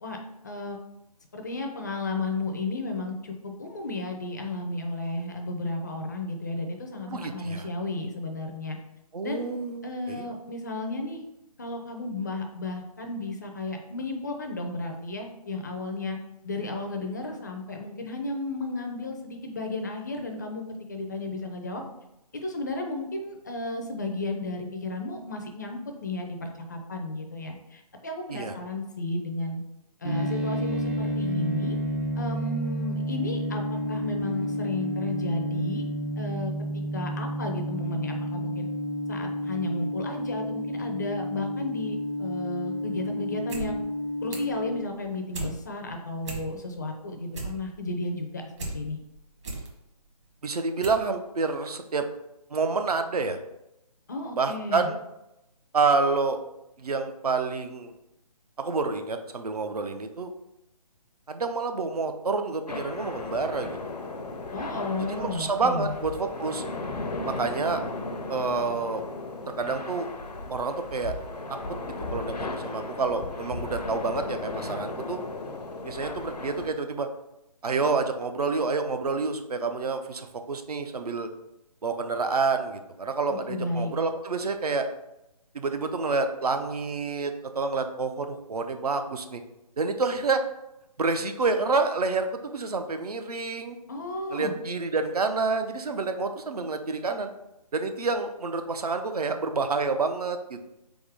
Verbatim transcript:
Wah, eee, sepertinya pengalamanmu ini memang cukup umum ya dialami oleh, eee, beberapa orang gitu ya dan itu Oh sangat-sangat gitu ya? manusiawi sebenarnya. Dan, Oh, oke. eee, misalnya nih kalau kamu bah bahkan bisa kayak menyimpulkan dong berarti ya, yang awalnya dari awal ngedenger sampai mungkin hanya mengambil sedikit bagian akhir dan kamu ketika ditanya bisa ngejawab, itu sebenarnya mungkin, eee, sebagian dari pikiranmu masih nyangkut nih ya di percakapan gitu ya. Tapi aku Iya. penasaran sih dengan Eee, situasimu seperti ini, mmm, ini apakah memang sering terjadi, eee, ketika apa gitu momennya? Apakah mungkin saat hanya ngumpul aja atau mungkin ada bahkan di, eee, kegiatan-kegiatan yang krusial ya, misal kayak meeting besar atau sesuatu gitu, pernah kejadian juga seperti ini? Bisa dibilang hampir setiap momen ada ya. Oh, Bahkan oke. kalau yang paling aku baru ingat sambil ngobrol ini tuh, kadang malah bawa motor juga pikirannya mengembara gitu. Jadi emang Oh, susah banget buat fokus. Makanya, eee, terkadang tuh orang tuh kayak takut gitu kalau udah ngomong sama aku kalau memang udah tahu banget ya kayak pasanganku tuh, biasanya tuh dia tuh kayak tiba-tiba, "Ayo ajak ngobrol yuk ayo ngobrol yuk supaya kamunya bisa fokus nih sambil bawa kendaraan," gitu. Karena kalau nggak oke diajak baik. ngobrol aku tuh biasanya kayak tiba-tiba tuh ngeliat langit atau ngeliat pohon, pohonnya bagus nih. Dan itu akhirnya beresiko ya karena leherku tuh bisa sampai miring, ngelihat Oh, kiri dan kanan. Jadi sambil naik motor sambil ngeliat kiri kanan. Dan itu yang menurut pasanganku kayak berbahaya banget gitu.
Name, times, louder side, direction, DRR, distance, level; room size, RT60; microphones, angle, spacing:
voice 1, 0.4-0.8 1.3-8.8 9.2-9.5 9.8-11.2 11.6-16.2 16.4-20.6 20.9-21.8 22.4-29.6 30.0-31.8 32.2-35.8 36.2-38.7 39.1-43.8 44.2-49.0 54.1-54.9 64.5-65.9 83.5-83.9 93.9-94.5, left 2 dB, 30° left, 4 dB, 0.4 m, -33 dB
voice 2, 7.1-7.7 9.1-10.3 28.3-28.6 50.4-52.0 52.5-53.4 54.3-55.0 55.7-56.4 56.8-57.9 58.6-60.3 61.3-63.8 65.1-66.6 67.3-67.8 68.3-69.0 69.6-70.1 70.5-71.1 72.1-75.2 75.8-77.1 77.6-81.3 81.8-84.9 85.5-89.4 89.8-90.4 91.0-93.8 94.3-97.3 97.7-100.7, right 4 dB, 70° right, 7 dB, 0.6 m, -28 dB
sound 1, 30.0-44.8, equal, 25° right, 0.5 m, -30 dB
sound 2, 43.3-43.7 44.0-44.6 45.0-45.5 45.9-46.0 46.2-46.8 47.1-48.7 49.1-49.7 50.2-50.3 50.8-51.1 51.3-51.4, right 2 dB, 45° right, 1.1 m, -36 dB
sound 3, 62.7-76.7, left 3 dB, 85° left, 0.6 m, -36 dB
3.9 x 3.6 x 3.4 m, 0.89 s
figure-of-eight pair, 145°, 20 cm